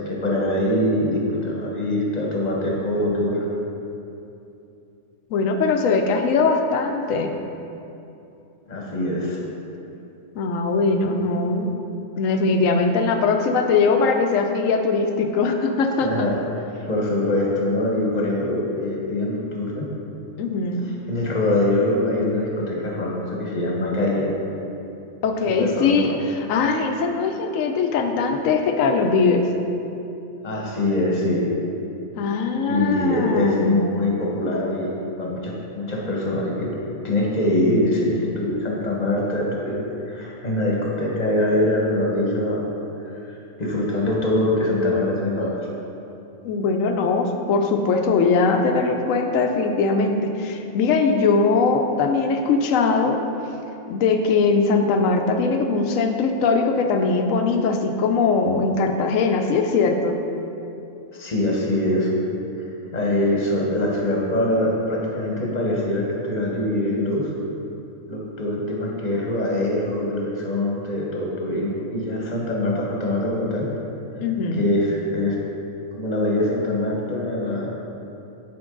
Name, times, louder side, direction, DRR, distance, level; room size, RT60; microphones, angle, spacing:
voice 1, 0.2-3.5 8.7-9.4 16.0-16.3 16.9-19.9 21.1-24.3 25.6-26.2 30.4-31.5 32.7-36.7 37.0-39.8 40.1-42.7 43.0-45.7 61.1-62.1 62.6-62.7 62.9-67.3 68.1-73.6 74.5-75.3 75.9-77.8, left 1 dB, 35° left, -3 dB, 1.2 m, -23 dB
voice 2, 5.3-7.3 10.3-11.7 12.2-16.3 20.4-20.9 25.2-29.5 32.2-33.8 46.4-53.2 53.9-60.2 74.2-74.6, left 4 dB, 85° left, 5 dB, 1.0 m, -21 dB
9.5 x 4.6 x 3.8 m, 2.8 s
omnidirectional pair, 1.3 m